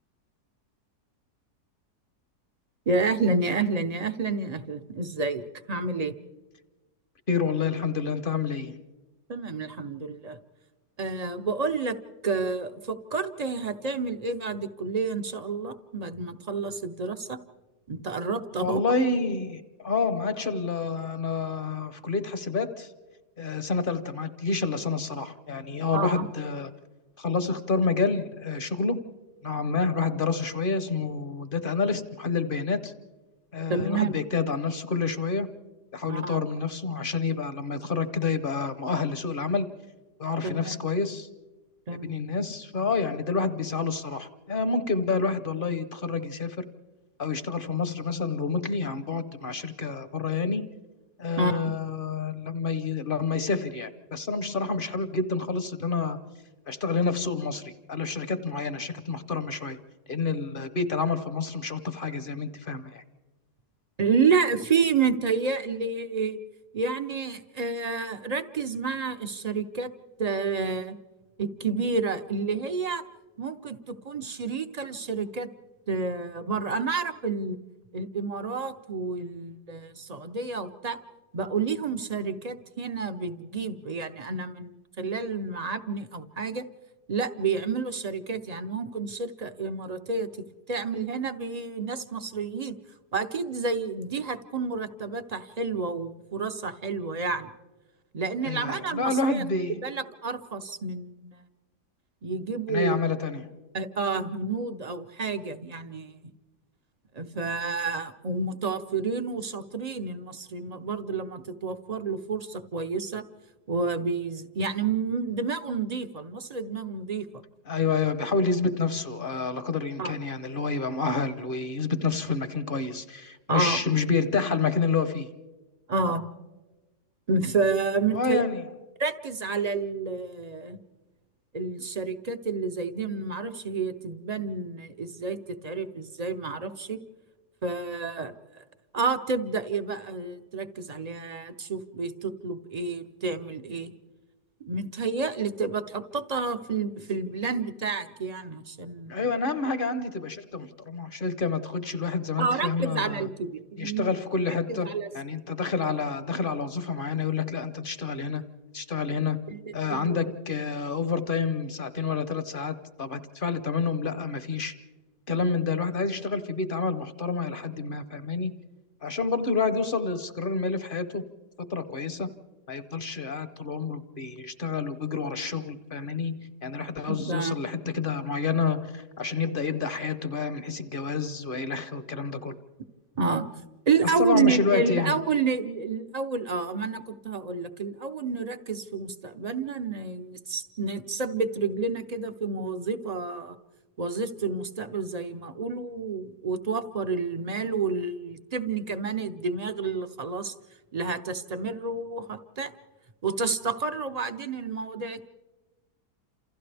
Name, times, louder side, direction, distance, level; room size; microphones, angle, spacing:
voice 1, 2.9-5.4 5.7-6.1 9.3-10.4 11.0-12.0 12.2-17.4 17.9-18.8 25.9-26.3 33.7-34.2 36.1-36.4 40.4-40.8 41.9-42.1 51.4-51.6 64.0-66.4 66.7-69.9 70.2-71.0 71.4-73.0 73.4-75.5 75.9-77.6 77.9-81.0 81.3-86.6 87.1-90.3 90.7-92.8 93.1-97.5 98.1-99.4 99.8-101.4 102.2-103.0 103.7-106.1 107.1-113.2 113.7-117.4 120.0-120.2 123.5-123.8 125.9-126.2 127.3-128.4 129.0-130.8 131.5-137.0 137.6-138.6 138.9-143.9 144.6-149.3 152.4-154.1 154.5-155.1 159.5-160.3 177.1-177.5 183.2-183.5 183.9-193.6 194.0-200.5 200.9-202.7 203.2-205.3, right 4 dB, 45° right, 0.5 m, -29 dB
voice 2, 7.3-8.8 18.6-22.9 23.4-26.7 27.2-29.0 29.4-32.9 33.5-35.5 35.9-39.7 40.2-41.3 42.0-46.6 47.2-50.7 51.2-56.2 56.7-59.8 60.1-63.0 98.4-99.8 102.7-103.5 117.7-125.3 128.1-128.7 149.1-153.3 153.8-154.9 155.1-158.4 158.7-164.7 165.3-168.5 169.0-171.2 171.7-172.3 172.7-182.6 184.2-185.2, left 4 dB, 40° left, 0.8 m, -28 dB
29.5 x 27.5 x 3.4 m
omnidirectional pair, 1.7 m